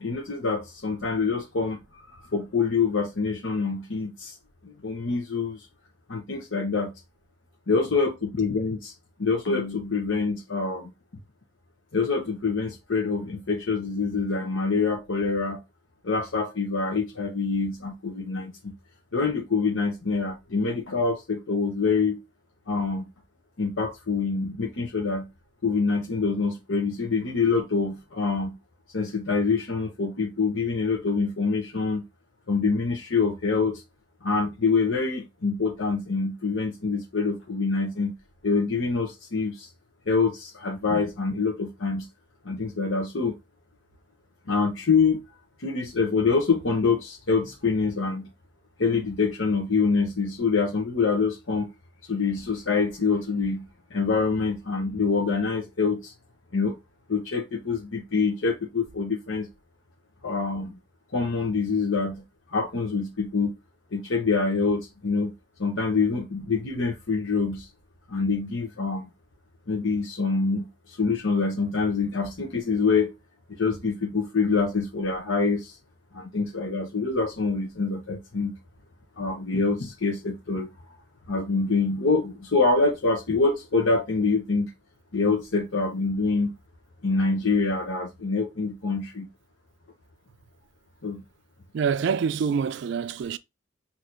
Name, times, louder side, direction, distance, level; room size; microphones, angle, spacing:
voice 1, 0.0-4.4 4.6-5.7 6.1-6.9 7.7-8.9 9.2-10.9 11.9-15.6 16.0-18.7 19.1-22.2 22.7-23.1 23.6-25.3 25.6-28.6 28.9-32.0 32.5-33.8 34.2-38.1 38.4-39.7 40.1-42.1 42.4-43.4 44.5-45.2 45.6-48.3 48.8-51.7 52.1-53.6 53.9-56.1 56.5-56.8 57.1-59.5 60.2-60.8 61.1-63.5 63.9-65.3 65.6-67.7 68.1-69.1 69.7-73.1 73.6-75.8 76.1-78.5 79.2-80.7 81.3-84.7 85.1-86.5 87.0-89.3 91.0-91.2, left 4 dB, 75° left, 0.9 m, -25 dB
voice 2, 91.7-93.4, right 6 dB, 65° right, 0.3 m, -26 dB
6.0 x 2.8 x 2.6 m
head